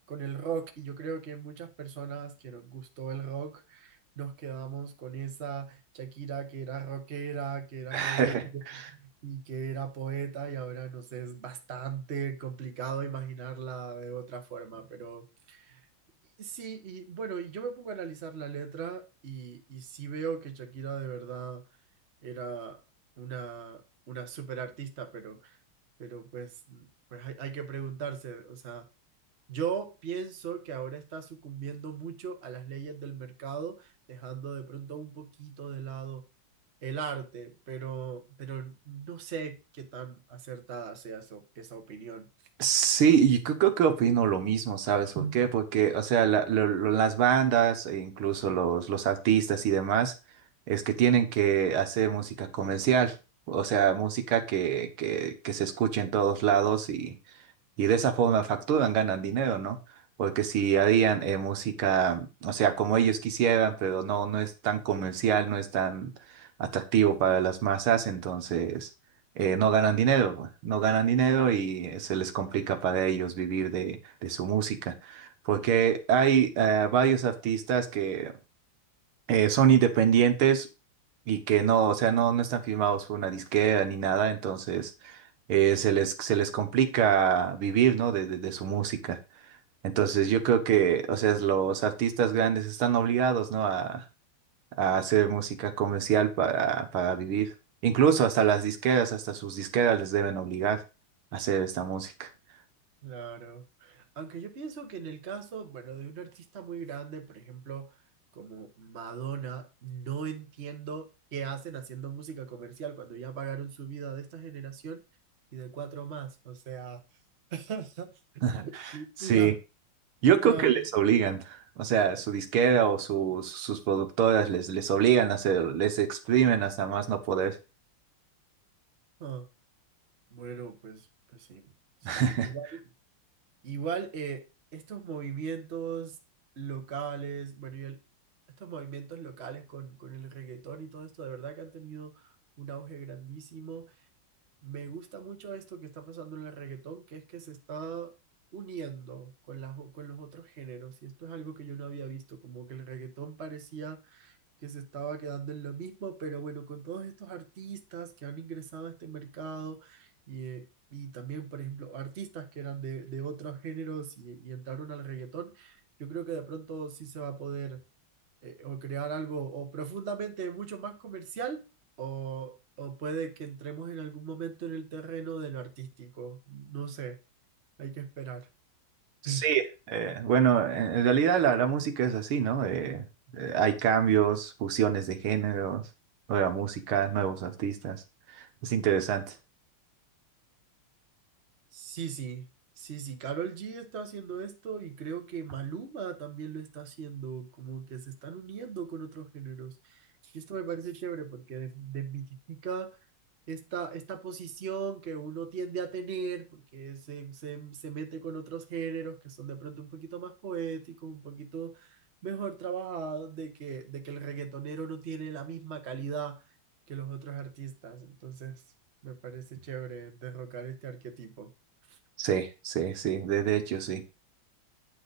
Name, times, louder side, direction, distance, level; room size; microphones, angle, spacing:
voice 1, 0.1-15.8 16.4-21.6 22.2-22.8 23.2-25.6 26.0-28.9 29.5-36.2 36.8-42.3 103.0-108.0 108.3-115.0 115.5-117.0 117.5-119.6 120.4-120.8 129.2-129.5 130.3-131.1 131.3-131.7 132.0-132.8 133.6-134.4 134.7-136.2 136.6-138.0 138.6-142.2 142.6-143.9 144.6-148.1 148.5-154.4 154.6-160.7 160.9-167.8 168.4-171.7 172.0-177.2 177.8-178.5 179.2-179.5 191.7-192.5 192.8-203.0 203.5-216.4 216.9-218.6 219.0-221.5 221.9-222.0, right 7 dB, 40° right, 1.1 m, -38 dB
voice 2, 7.9-8.4 8.7-8.8 42.6-50.1 50.7-53.1 53.5-57.2 57.8-59.8 60.2-66.1 66.4-68.9 69.4-78.3 79.3-80.7 81.3-85.2 85.5-89.2 89.8-94.0 94.8-97.5 97.8-100.8 101.3-102.3 118.4-118.9 119.2-119.5 120.2-127.6 132.1-132.5 179.2-179.6 179.9-183.0 183.3-185.8 186.3-188.0 188.4-189.3 222.2-224.0, right 8 dB, 85° right, 1.9 m, -25 dB
9.6 x 5.0 x 4.0 m
omnidirectional pair, 2.3 m